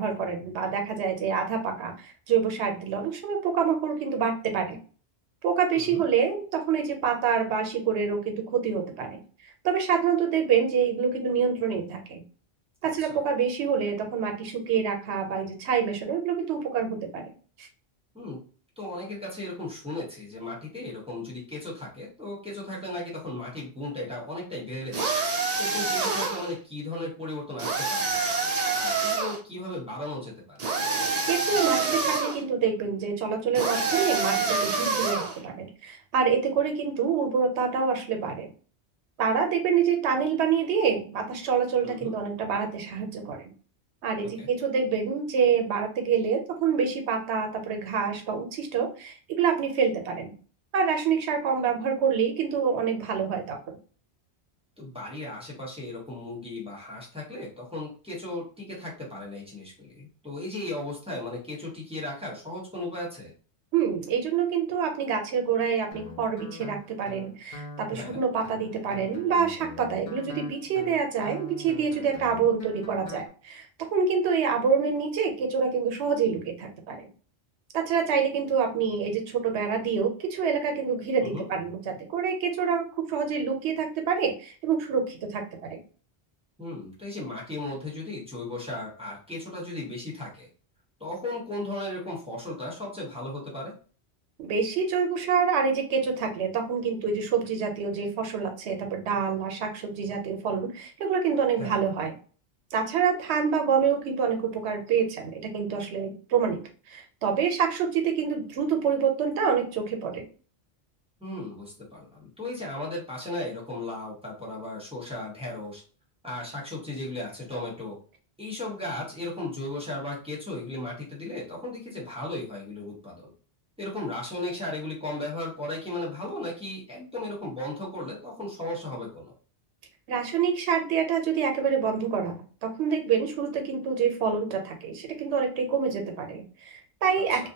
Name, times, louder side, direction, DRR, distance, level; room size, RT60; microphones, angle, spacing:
voice 1, 0.0-4.8 5.4-9.2 9.6-12.2 12.8-17.3 17.6-17.7 31.3-38.5 39.2-43.5 44.0-50.3 50.7-53.8 63.7-77.1 77.7-85.8 94.4-102.1 102.7-106.6 106.9-110.2 130.1-132.3 132.6-137.5, right 6 dB, 80° right, 4 dB, 0.9 m, -27 dB
voice 2, 12.8-13.2 18.1-18.4 18.8-25.1 25.6-30.7 41.8-42.1 44.4-44.5 54.8-63.3 67.9-68.2 81.2-81.4 86.6-90.5 91.0-93.7 101.6-101.8 111.2-115.8 116.2-118.0 118.4-123.3 123.8-129.3 137.3-137.5, left 2 dB, 5° right, -5 dB, 0.8 m, -36 dB
sound 1, 24.9-26.5 27.6-29.4 30.6-32.4 33.5-35.4, right 4 dB, 55° right, 0.4 m, -27 dB
Guitar, 65.9-73.3, left 3 dB, 55° left, 0.8 m, -43 dB
2.4 x 2.2 x 2.7 m, 0.40 s
omnidirectional pair, 1.1 m